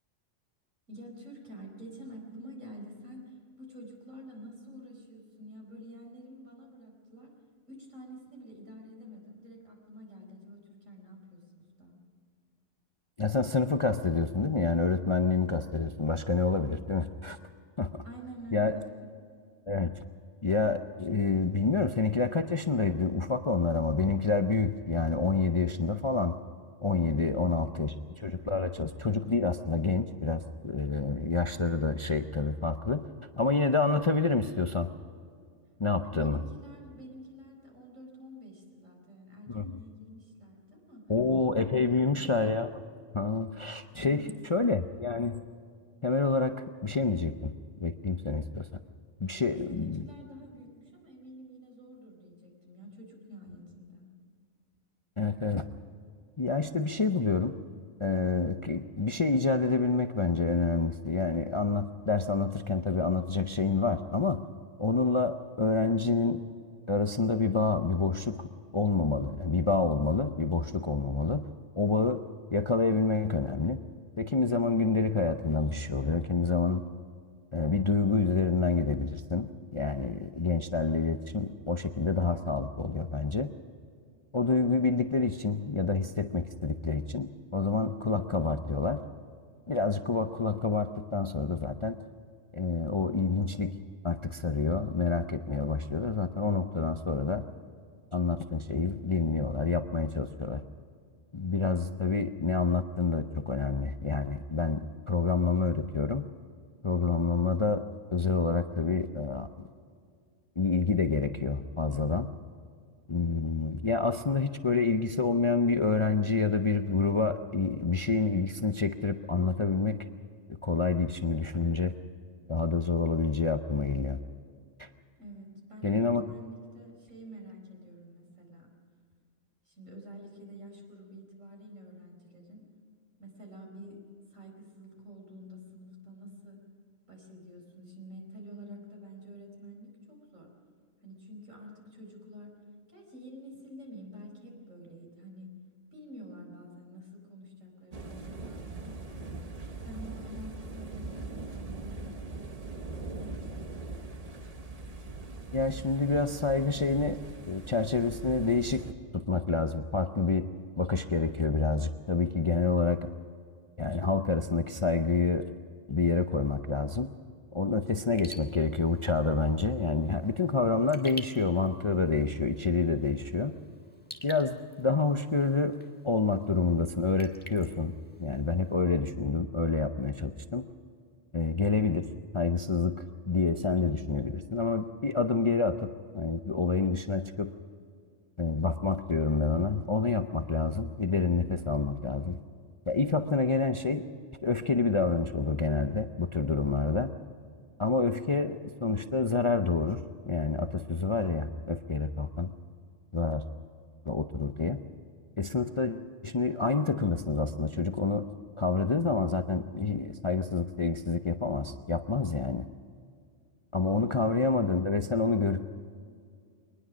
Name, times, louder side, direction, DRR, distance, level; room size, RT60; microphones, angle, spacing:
voice 1, 0.9-7.4 7.7-11.4 11.8-12.0 18.0-19.1 27.1-28.0 36.0-41.1 41.7-42.3 43.9-44.4 49.3-54.1 125.2-128.7 129.7-132.7 133.2-134.0 134.3-136.6 137.1-140.5 141.0-142.6 142.9-145.5 145.9-149.4 149.8-152.6 153.1-153.9 213.8-214.0, equal, 80° right, 0 dB, 4.9 m, -48 dB
voice 2, 13.2-17.4 17.8-17.9 18.5-18.8 19.7-20.0 20.4-26.3 26.8-33.0 33.4-34.9 35.8-36.4 39.5-39.8 41.1-42.8 43.1-45.4 46.0-47.5 47.8-48.7 49.2-50.0 55.2-55.6 56.4-57.5 58.0-64.4 64.8-66.4 66.9-68.5 68.7-71.4 71.8-72.2 72.5-73.8 74.2-76.8 77.5-83.5 84.3-89.0 89.7-92.0 92.5-93.7 94.0-97.5 98.1-100.6 101.3-106.2 106.8-107.8 108.1-109.5 110.6-112.3 113.1-120.1 120.6-121.9 122.5-124.2 124.8-124.9 125.8-126.2 155.5-157.2 157.5-158.8 159.1-160.5 160.8-163.1 163.8-165.5 165.9-167.1 167.5-173.5 174.2-175.8 176.0-177.9 178.2-180.6 181.3-182.1 182.3-183.0 183.3-187.5 188.4-192.4 192.9-194.1 194.4-197.1 197.8-200.0 200.3-202.5 203.1-203.4 204.1-204.8 205.4-208.3 208.6-212.7 213.7-215.7, left 4 dB, 35° left, 7 dB, 0.5 m, -28 dB
sound 1, 147.9-158.9, right 3 dB, 30° right, 1.1 m, -41 dB
Raindrop / Drip, 168.0-178.8, equal, 10° left, 1.4 m, -51 dB
23.0 x 20.0 x 6.3 m, 2.2 s
omnidirectional pair, 1.3 m